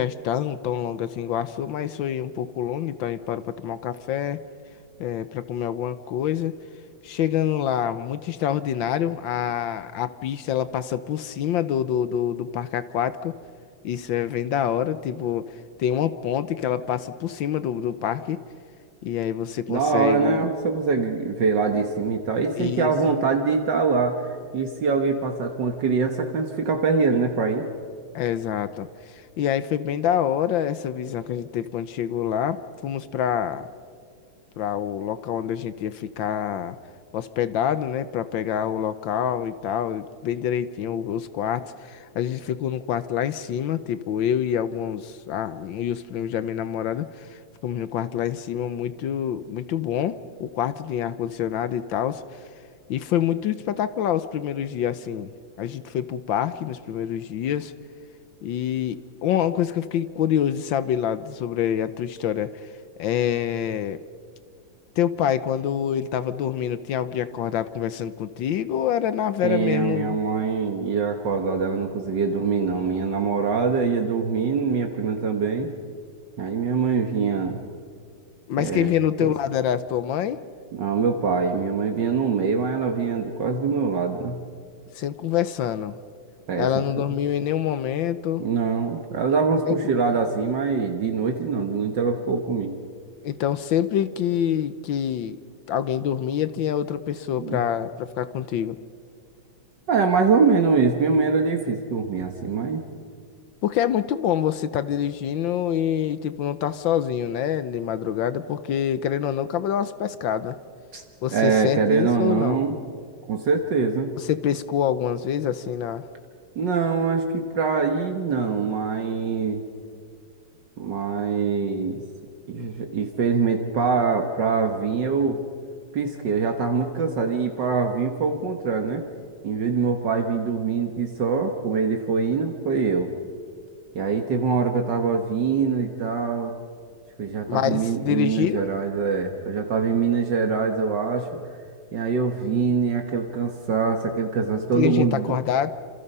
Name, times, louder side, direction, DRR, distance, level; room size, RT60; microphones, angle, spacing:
voice 1, 0.0-4.4 5.0-6.5 7.0-13.3 13.8-15.4 15.8-18.4 19.0-20.4 22.6-23.2 28.1-28.9 29.1-33.7 34.6-36.8 37.1-52.2 52.9-55.3 55.6-57.7 58.4-62.7 63.0-64.0 65.0-70.2 78.5-80.4 84.9-86.0 86.6-88.4 89.7-89.8 93.2-95.4 95.7-98.8 103.6-110.6 111.2-112.6 114.1-116.0 137.5-138.7 144.7-145.7, left 10 dB, 75° left, 13 dB, 1.5 m, -26 dB
voice 2, 19.7-24.3 24.5-27.6 69.4-75.7 76.4-77.6 78.6-78.9 79.2-79.3 80.7-84.4 86.5-86.8 88.4-92.7 97.4-97.6 99.9-102.8 110.9-111.0 111.3-112.8 113.3-114.1 116.6-119.6 120.8-122.0 122.5-125.4 125.9-129.0 129.4-133.1 134.0-136.5 137.2-141.3 141.9-145.4, right 5 dB, 65° right, 4 dB, 2.0 m, -23 dB
28.5 x 27.5 x 5.5 m, 2.2 s
omnidirectional pair, 2.2 m